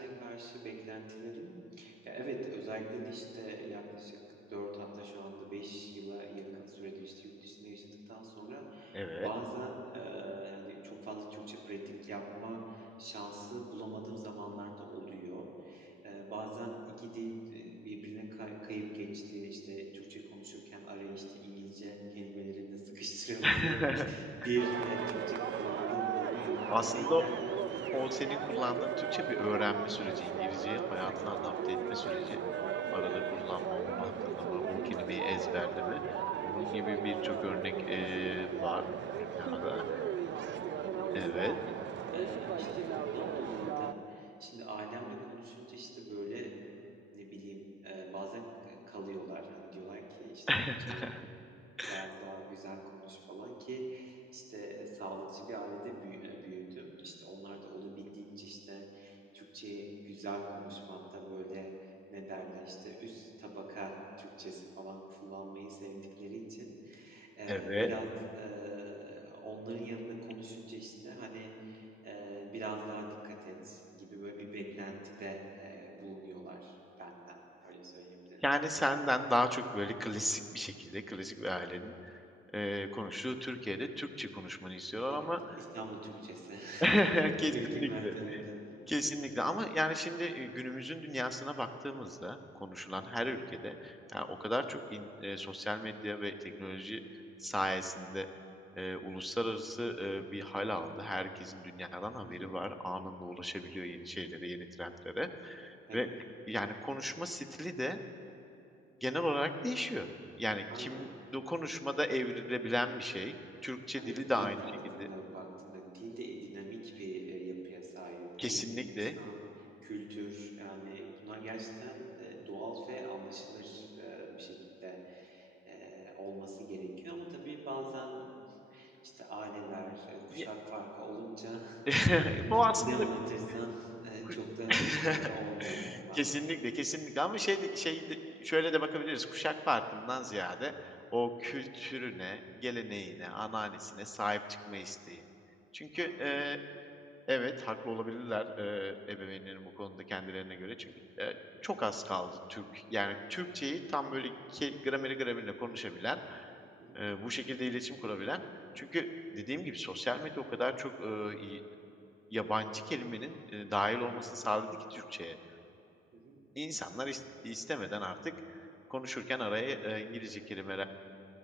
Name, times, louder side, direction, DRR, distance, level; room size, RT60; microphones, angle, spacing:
voice 1, 0.0-4.2 4.5-23.8 24.0-27.4 27.9-28.1 33.1-33.3 42.1-46.6 47.1-50.5 50.9-51.1 51.8-68.1 68.3-78.4 85.1-85.3 85.6-87.1 87.5-88.5 88.9-89.2 92.9-93.0 102.2-102.5 105.9-106.1 110.7-111.1 113.9-132.2 132.5-136.3 145.9-146.3 151.5-151.6 156.8-157.0 164.1-164.3 166.1-166.4, right 2 dB, 50° right, 0 dB, 3.0 m, -44 dB
voice 2, 8.9-9.3 23.4-24.1 26.7-27.2 27.9-32.4 32.9-40.1 41.1-41.8 50.5-51.2 51.8-52.1 67.5-67.9 78.4-82.1 82.5-85.6 86.8-88.4 88.9-98.3 98.8-106.1 106.5-108.0 109.0-110.1 110.4-113.4 113.6-114.6 115.0-115.1 118.4-119.2 130.3-130.5 131.9-133.0 134.3-134.4 134.7-135.3 135.6-144.4 144.7-145.2 145.7-146.6 147.3-150.7 151.2-151.4 151.6-156.5 156.9-158.4 158.7-161.6 162.3-165.4 166.6-168.3 168.9-170.8, equal, ahead, 4 dB, 1.1 m, -36 dB
baseball sounds, 24.5-43.9, right 10 dB, 65° right, 0.6 m, -36 dB
15.5 x 12.5 x 7.1 m, 2.7 s
cardioid pair, 90°, 20 cm